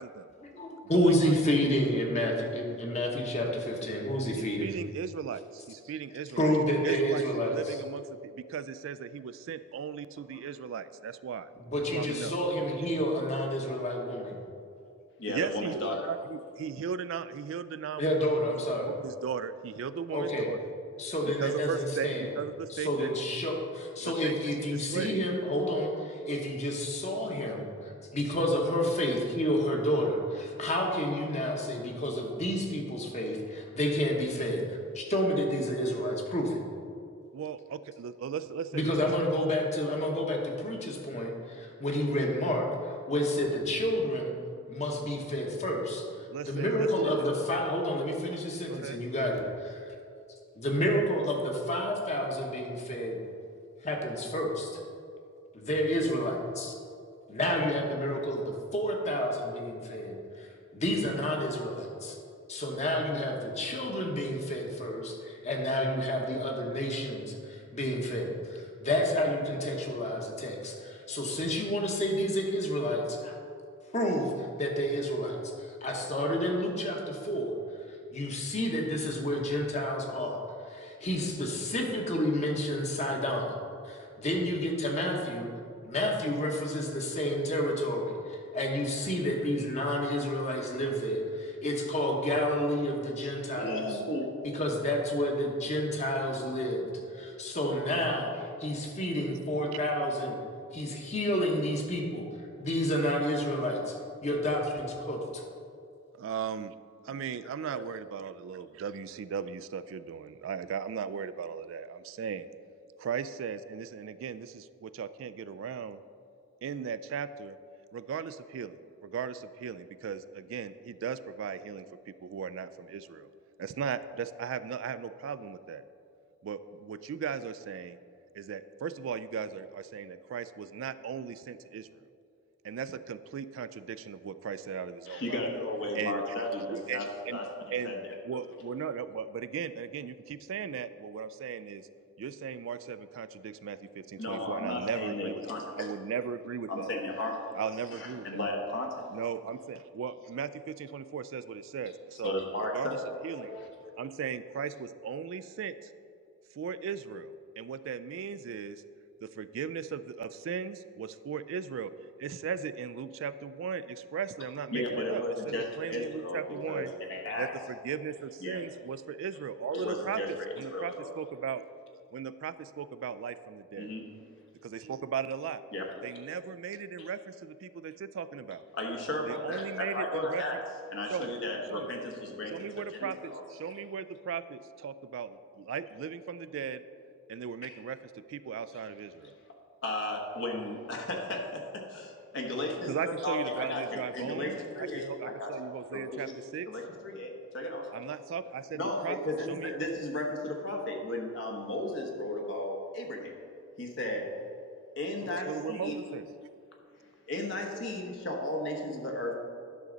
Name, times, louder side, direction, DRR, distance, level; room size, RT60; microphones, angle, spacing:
voice 1, 0.4-4.7 6.4-7.8 11.6-14.4 18.0-18.9 20.1-20.5 21.0-22.3 22.8-36.6 38.7-44.3 44.7-46.1 46.5-49.8 50.6-53.2 53.8-54.7 55.5-56.7 57.3-62.2 62.5-73.4 73.9-77.5 78.1-80.4 80.7-83.6 83.8-85.5 85.8-94.0 94.5-96.9 97.1-100.4 100.7-102.3 102.6-105.4, equal, 35° left, 1 dB, 1.1 m, -30 dB
voice 2, 0.9-1.3 4.3-6.5 6.8-11.5 11.9-12.4 15.3-18.3 18.8-20.6 21.4-23.1 24.0-25.2 37.3-39.3 46.3-47.3 48.7-49.0 49.3-49.6 106.2-106.7 107.0-112.5 113.0-116.0 116.6-117.6 117.9-123.3 123.6-125.8 126.4-128.0 128.3-132.1 132.6-135.5 135.9-136.2 136.7-137.4 137.7-137.9 138.2-141.9 142.2-146.9 147.5-148.4 149.1-153.0 153.2-153.6 154.0-155.8 156.6-158.8 159.2-161.9 162.2-166.9 167.4-170.2 170.6-171.6 172.1-173.9 174.6-175.6 176.0-178.6 179.3-180.4 181.1-181.3 181.7-181.9 182.5-186.8 187.3-188.0 188.3-189.3 192.9-196.7 197.9-199.2 199.5-199.7 205.2-206.3, right 7 dB, 70° right, 14 dB, 0.3 m, -37 dB
voice 3, 15.2-16.1 93.2-93.3 93.6-94.5 107.7-107.8 135.1-137.5 137.8-137.9 138.3-138.4 144.2-145.9 146.7-147.4 147.9-148.9 152.2-153.0 153.3-153.7 164.7-166.4 166.7-167.5 168.4-168.6 169.7-171.1 173.8-174.0 175.7-175.9 178.7-180.6 180.9-182.7 183.0-183.4 187.7-187.8 189.8-195.5 195.9-196.3 196.7-197.9 198.7-203.3 203.8-204.2 205.0-206.0 207.3-209.4, left 1 dB, 60° left, 1 dB, 1.2 m, -34 dB
11.0 x 6.1 x 3.9 m, 2.4 s
head